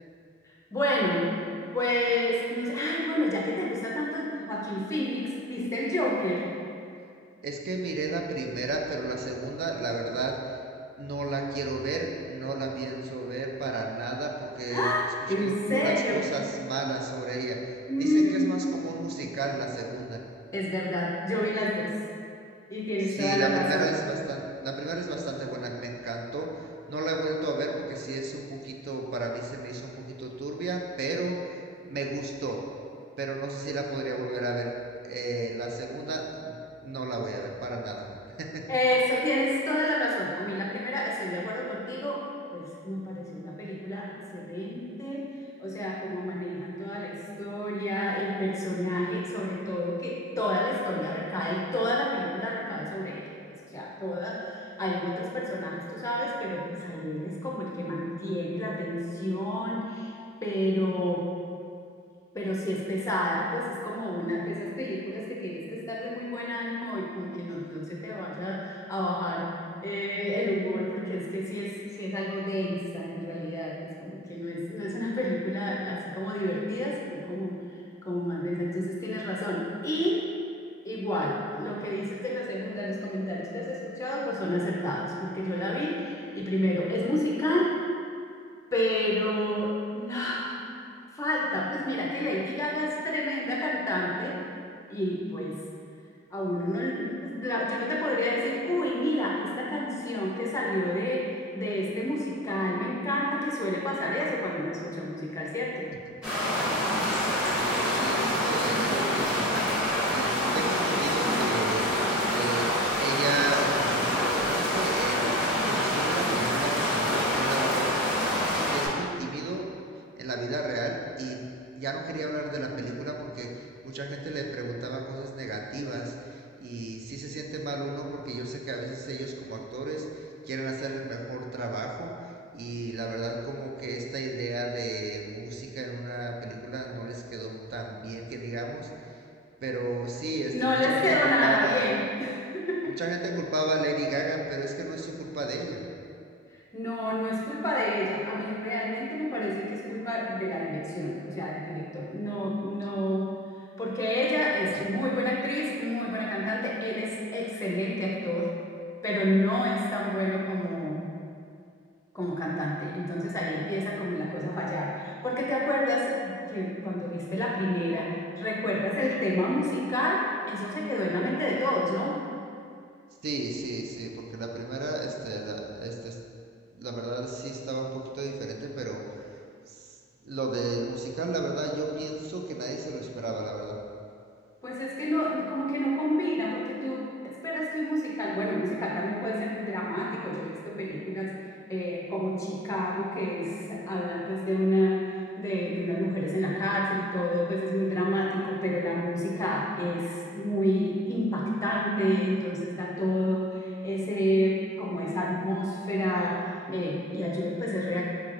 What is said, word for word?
Bueno, pues, no sé, ay, bueno, ya que te gusta tanto Joaquín Phoenix, ¿viste el Joker? Es que miré la primera, pero la segunda, la verdad, no la quiero ver, no la pienso ver para nada porque ¿En escuché puras serio? cosas malas sobre ella. Dicen que es más Mm, como un musical la segunda. es verdad, yo vi las dos y tienes toda Sí, la la primera es razón. bastante, la primera es bastante buena, me encantó. No la he vuelto a ver porque sí es un poquito, para mí se me hizo un poquito turbia, pero me gustó. Pero no sé si la podría volver a ver. Eh, la segunda no la voy a ver para nada. Eso, tienes toda la razón. A mí la primera, estoy de acuerdo contigo, pues me pareció una película excelente, o sea, cómo manejan toda la historia, el personaje, sobre todo que toda la historia recae, toda la película recae sobre él, pues, o sea, toda, hay otros personajes, tú sabes, pero pues a él es como el que mantiene la tensión, pero pero si es pesada, pues es como una de esas películas que tienes que estar de muy buen ánimo y como que no, no se te vaya a bajar eh, el humor, porque es que sí es, sí es algo densa en realidad, pues como que no es, no es una película así como divertida, sino como, como más densa. Entonces tienes razón. Y igual, lo que dices de la segunda, los comentarios que has escuchado, pues son acertados, porque yo la vi y primero es musical, pero no, falta, pues mira que Lady Gaga es tremenda cantante y pues a uno no, la- yo no te podría decir, uy, mira, esta canción que salió de, de este musical, me encanta que suele pasar eso cuando uno escucha musical, ¿cierto? Sí, tengo entendido que eh, ella, creo que en, en su vida tenía una personalidad, es muy tímido en la vida real y ya no quería hablar de la película porque mucha gente le preguntaba cosas negativas y sí se siente mal uno porque yo sé que a veces ellos como actores quieren hacer el mejor trabajo y la verdad como que esta idea de música en una película no les quedó tan bien que digamos, pero sí, este, No mucha les gente quedó nada culpaba, bien. mucha gente culpaba a Lady Gaga, pero es que no es su culpa de ella. No, no es culpa de ella. A mí realmente me parece que es culpa de la dirección, o sea, del director. No, no, porque ella es muy buena actriz, muy buena cantante, él es excelente actor, pero no es tan bueno como, como cantante. Entonces ahí empieza como la cosa a fallar. Porque te acuerdas que cuando viste la primera, ¿recuerdas el tema musical? Eso se quedó en la mente de todos, ¿no? Sí, sí, sí, porque la primera, este, la, este, la verdad sí estaba un poquito diferente, pero lo del musical, la verdad, yo pienso que nadie se lo esperaba, la verdad. Pues es que no, como que no combina, porque tú esperas que un musical, bueno, un musical también puede ser muy dramático. Yo he visto películas eh, como Chicago, que es, habla pues de una, de, de unas mujeres en la cárcel y todo, pues es muy dramático, pero la música es muy impactante, entonces da todo ese, como esa atmósfera, eh, y ayuda, pues es real,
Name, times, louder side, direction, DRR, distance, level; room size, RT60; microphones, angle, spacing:
voice 1, 0.7-1.3 1.7-6.5 14.7-16.2 17.9-18.6 20.5-22.0 22.7-23.9 38.7-42.2 42.5-45.3 45.6-60.1 60.4-61.3 62.3-69.5 69.8-77.6 78.0-80.3 80.8-87.7 88.7-90.6 91.1-94.4 94.9-95.6 96.3-105.9 140.5-143.0 146.7-153.3 153.8-158.5 159.0-161.0 162.1-172.2 184.6-191.4 191.7-208.0, left 1 dB, 15° left, -3 dB, 0.4 m, -29 dB
voice 2, 7.4-10.4 11.0-14.9 15.4-17.6 18.0-20.2 23.1-31.4 31.8-32.6 33.2-34.7 35.0-36.6 36.8-38.6 106.9-114.1 114.4-117.9 118.7-119.7 120.2-121.4 121.8-132.1 132.5-138.9 139.6-141.0 141.4-141.8 143.0-145.8 173.2-176.2 176.8-179.3 179.7-179.9 180.2-183.8, right 2 dB, 55° right, 2 dB, 0.3 m, -33 dB
sound 1, 106.2-118.9, equal, 5° right, 1.1 m, -26 dB
4.5 x 3.1 x 2.5 m, 2.3 s
head